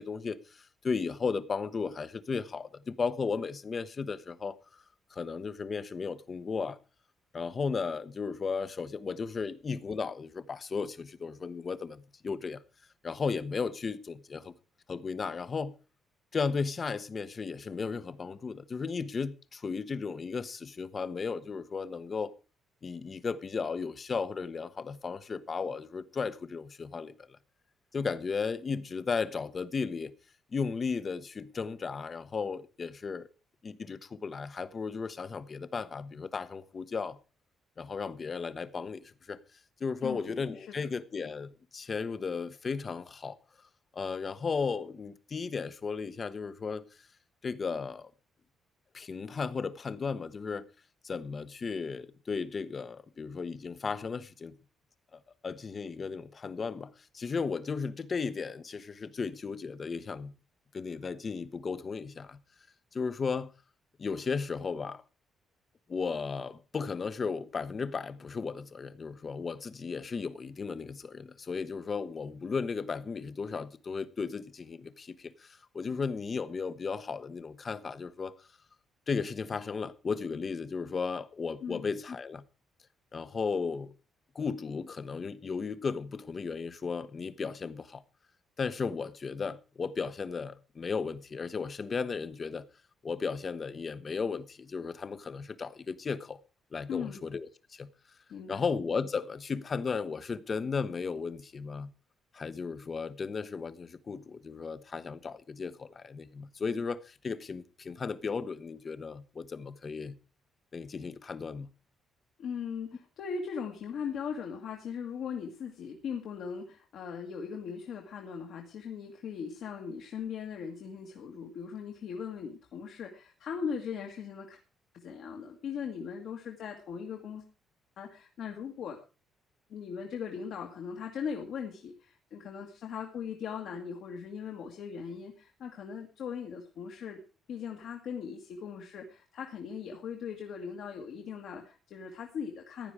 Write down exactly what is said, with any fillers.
东西对以后的帮助还是最好的。就包括我每次面试的时候，可能就是面试没有通过啊，然后呢，就是说首先我就是一股脑的，就是把所有情绪都是说我怎么又这样，然后也没有去总结和和归纳，然后这样对下一次面试也是没有任何帮助的，就是一直处于这种一个死循环，没有就是说能够以一个比较有效或者良好的方式把我就是拽出这种循环里面来。就感觉一直在沼泽地里用力的去挣扎，然后也是一一直出不来，还不如就是想想别的办法，比如说大声呼叫，然后让别人来来帮你，是不是？就是说我觉得嗯，你这是的。个点切入的非常好。呃，然后你第一点说了一下，就是说这个评判或者判断嘛，就是怎么去对这个比如说已经发生的事情，呃呃，进行一个那种判断吧。其实我就是这这一点其实是最纠结的，也想跟你再进一步沟通一下。就是说有些时候吧，我不可能是百分之百不是我的责任，就是说我自己也是有一定的那个责任的。所以就是说我无论这个百分比是多少，都都会对自己进行一个批评。我就说你有没有比较好的那种看法，就是说这个事情发生了，我举个例子，就是说我我被嗯。裁了，然后雇主可能就由于各种不同的原因说你表现不好，但是我觉得我表现的没有问题，而且我身边的人觉得我表现的也没有问题，就是说他们可能是找一个借口来跟我说嗯，这个事情。然后明白。我怎么去判断我是真的没有问题吗？还就是说真的是完全是雇主，就是说他想找一个借口来那什么。所以就是说这个评评判的标准，你觉得我怎么可以那个进行一个判断吗？嗯，对于这种评判标准的话，其实如果你自己并不能，呃，有一个明确的判断的话，其实你可以向你身边的人进行求助。比如说你可以问问你同事，他们对这件事情的看法是怎样的。毕竟你们都是在同一个公司，那如果你们这个领导可能他真的有问题，可能是他故意刁难你，或者是因为某些原因，那可能作为你的同事，毕竟他跟你一起共事，他肯定也会对这个领导有一定的就是他自己的看法。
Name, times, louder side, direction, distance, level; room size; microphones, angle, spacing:
voice 1, 0.0-4.8 5.1-6.8 7.3-12.6 13.0-14.5 14.9-15.7 16.3-22.3 22.8-27.4 27.9-30.1 30.5-33.3 33.6-37.2 37.8-39.4 39.8-43.4 43.9-46.8 47.4-48.1 48.9-50.6 51.0-54.5 55.1-60.3 60.7-62.4 62.9-63.5 64.0-65.0 65.9-78.5 79.1-82.4 83.1-83.9 84.3-88.0 88.6-92.6 93.0-96.4 96.7-97.9 98.5-101.9 102.3-110.2 110.7-111.7, left 5 dB, 30° left, 0.9 m, -35 dB
voice 2, 40.0-40.9 81.6-81.9 96.9-97.3 98.3-98.6 112.4-124.6 124.9-127.4 128.0-129.0 129.7-137.2 137.5-142.9, left 6 dB, 65° left, 1.8 m, -39 dB
15.0 x 10.5 x 4.8 m
cardioid pair, 135°, 0 cm